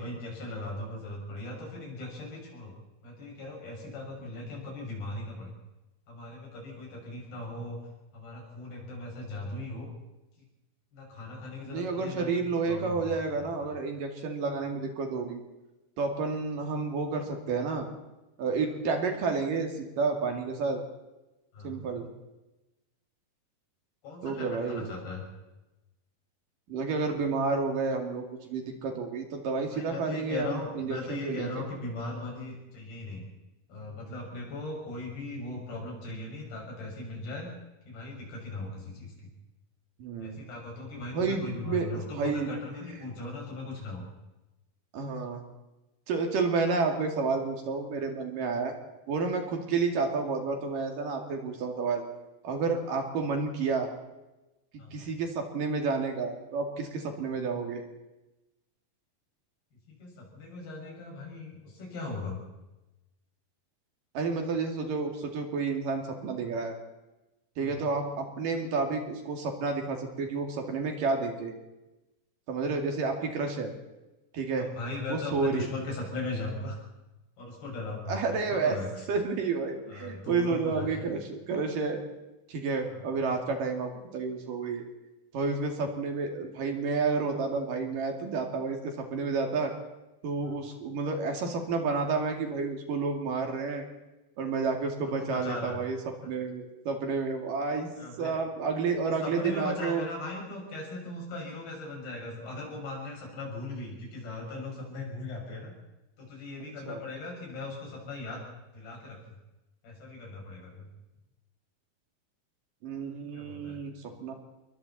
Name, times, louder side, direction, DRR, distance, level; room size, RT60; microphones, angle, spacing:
voice 1, 0.0-2.8 3.0-5.5 6.1-7.8 8.1-9.9 10.9-12.3 12.7-13.7 21.5-21.8 24.0-25.3 29.7-33.3 33.7-37.5 37.9-39.3 40.2-44.1 54.8-54.9 59.7-62.4 67.6-67.8 74.6-76.8 77.4-79.1 79.9-81.1 82.8-83.0 90.4-90.6 95.0-95.8 96.2-96.3 98.0-98.4 99.0-105.7 106.2-108.4 108.7-109.4 109.8-110.9 113.3-113.8, left 2 dB, 90° left, -1 dB, 8.1 m, -39 dB
voice 2, 11.7-15.4 16.0-17.9 18.4-20.8 21.6-22.1 24.2-24.9 26.7-31.6 40.0-40.4 41.1-42.5 42.8-42.9 44.9-45.4 46.1-48.8 49.1-52.0 52.4-53.9 54.9-57.8 64.1-66.8 67.6-71.5 72.5-73.7 74.3-74.7 75.1-75.7 78.1-78.8 79.1-82.0 82.5-84.8 85.3-89.7 90.2-93.8 94.4-96.0 96.2-97.9 98.2-100.0 106.9-107.0 112.8-114.3, right 4 dB, 60° right, 3 dB, 3.9 m, -30 dB
28.0 x 22.0 x 4.2 m, 1.0 s
omnidirectional pair, 4.4 m